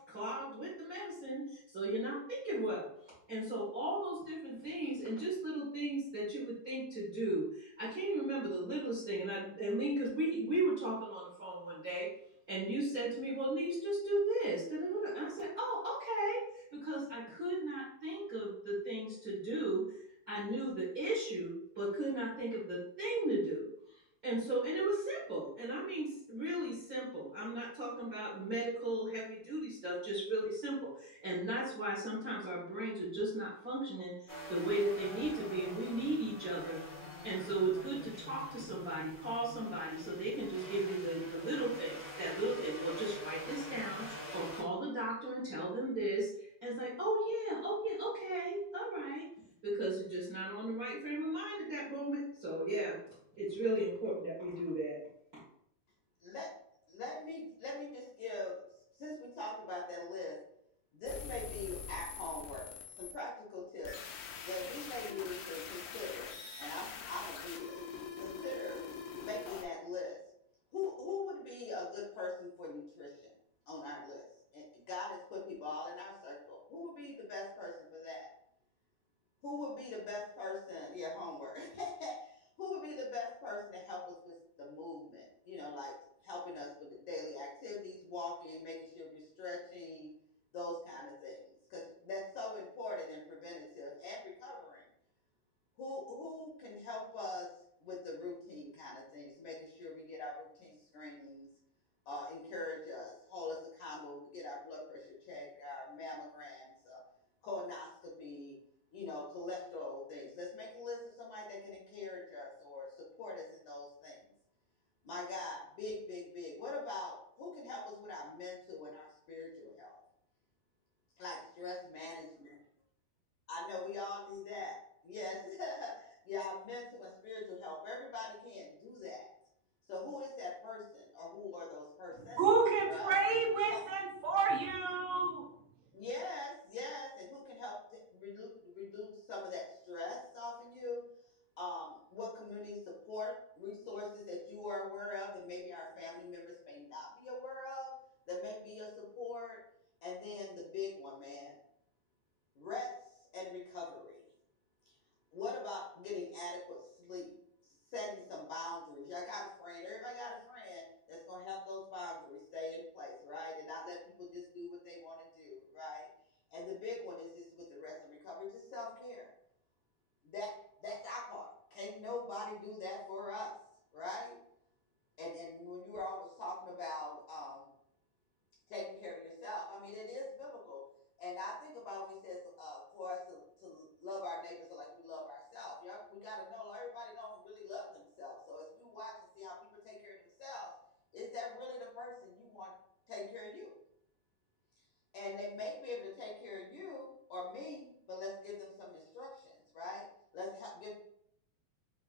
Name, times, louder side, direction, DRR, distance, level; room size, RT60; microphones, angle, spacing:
voice 1, 0.1-2.9 3.3-12.1 12.5-19.8 20.3-23.7 24.2-34.1 34.5-36.8 37.2-49.3 49.6-52.9 53.4-55.0, right 1 dB, 50° right, -7 dB, 1.1 m, -36 dB
sound 1, 34.3-44.6, left 1 dB, 35° left, 0.8 m, -47 dB
voice 2, 56.2-56.5 56.9-58.6 59.0-60.4 60.9-62.7 63.0-64.0 64.5-67.8 68.2-68.9 69.2-70.2 70.7-73.3 73.7-74.3 74.5-78.3 79.4-85.9 86.2-90.1 90.5-94.8 95.8-97.5 97.8-101.5 102.1-107.0 107.4-108.6 108.9-114.2 115.0-119.9 121.2-122.5 123.5-124.7 125.0-129.3 129.9-132.4 132.9-133.2 133.7-133.8 135.9-141.0 141.6-147.9 148.3-149.6 150.0-151.6 152.6-152.9 153.3-154.2 155.3-157.3 157.9-166.1 166.5-169.3 170.2-170.5 170.8-173.5 173.9-174.4 175.2-177.7 178.7-180.8 181.2-189.6 189.8-190.7 191.1-192.7 193.1-193.7 195.1-200.1 200.3-200.9, left 3 dB, 70° left, -3 dB, 1.9 m, -44 dB
sound 2, 61.1-63.1 63.8-69.7, left 6 dB, 85° left, 1.8 m, -45 dB
voice 3, 132.4-135.5, right 4 dB, 80° right, -2 dB, 2.5 m, -30 dB
6.3 x 2.9 x 2.5 m, 0.71 s
omnidirectional pair, 4.2 m